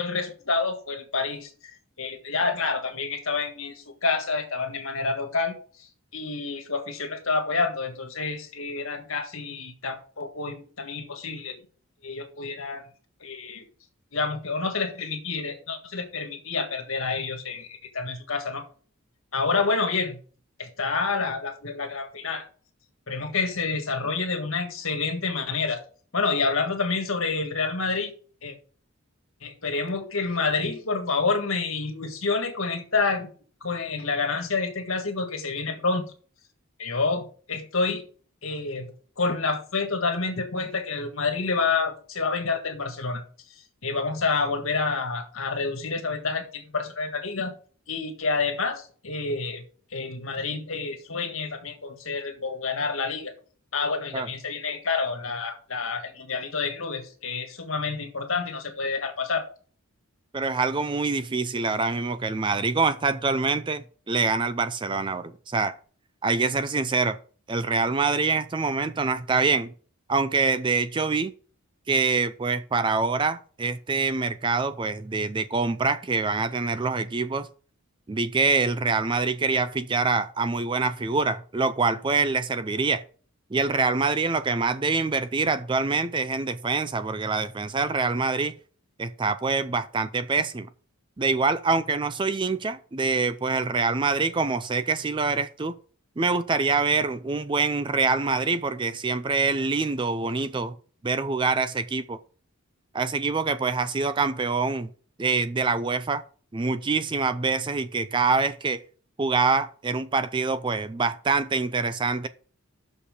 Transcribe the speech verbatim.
el resultado fue el París. Eh, ya, claro, también estaba en, en su casa, estaban de manera local y su afición lo estaba apoyando, entonces eh, era casi tampoco también imposible que ellos pudieran, eh, digamos, que o no se les permitía, no se les permitía perder a ellos en, estando en su casa, ¿no? Ahora, bueno, bien, está la, la, la gran final. Esperemos que se desarrolle de una excelente manera. Bueno, y hablando también sobre el Real Madrid, eh, esperemos que el Madrid, por favor, me ilusione con, esta, con la ganancia de este clásico que se viene pronto. Yo estoy eh, con la fe totalmente puesta que el Madrid le va, se va a vengar del Barcelona. Eh, vamos a volver a, a reducir esta ventaja que tiene el Barcelona en la Liga y que además eh, el Madrid eh, sueñe también con, ser, con ganar la Liga. Ah, bueno, y también se viene, claro, la, la, el Mundialito de Clubes, que es sumamente importante y no se puede dejar pasar. Pero es algo muy difícil ahora mismo que el Madrid, como está actualmente, le gana al Barcelona. O sea, hay que ser sincero, el Real Madrid en estos momentos no está bien. Aunque de hecho vi que pues para ahora este mercado pues de, de compras que van a tener los equipos, vi que el Real Madrid quería fichar a, a muy buena figura, lo cual pues le serviría. Y el Real Madrid en lo que más debe invertir actualmente es en defensa, porque la defensa del Real Madrid está pues bastante pésima. De igual, aunque no soy hincha de pues el Real Madrid, como sé que sí lo eres tú, me gustaría ver un buen Real Madrid, porque siempre es lindo, bonito ver jugar a ese equipo. A ese equipo que pues ha sido campeón de, de la UEFA muchísimas veces y que cada vez que jugaba era un partido pues bastante interesante.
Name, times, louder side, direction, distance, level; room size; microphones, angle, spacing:
voice 1, 0.0-1.5 2.0-11.6 12.0-12.8 13.2-13.6 14.1-18.6 19.3-20.2 20.6-22.4 23.1-25.8 26.1-28.1 28.4-28.5 29.4-33.3 33.6-36.1 36.8-38.0 38.4-43.2 43.8-47.5 47.9-49.6 49.9-53.3 53.7-59.4, left 4 dB, 70° left, 1.7 m, -28 dB
voice 2, 60.3-65.7 66.2-67.2 67.5-69.7 70.1-71.3 71.9-77.5 78.1-83.0 83.5-88.6 89.0-90.7 91.2-95.8 96.2-100.7 101.0-102.2 102.9-104.9 105.2-106.2 106.5-108.8 109.2-112.3, right 4 dB, 20° right, 0.4 m, -25 dB
6.5 x 5.6 x 6.4 m
head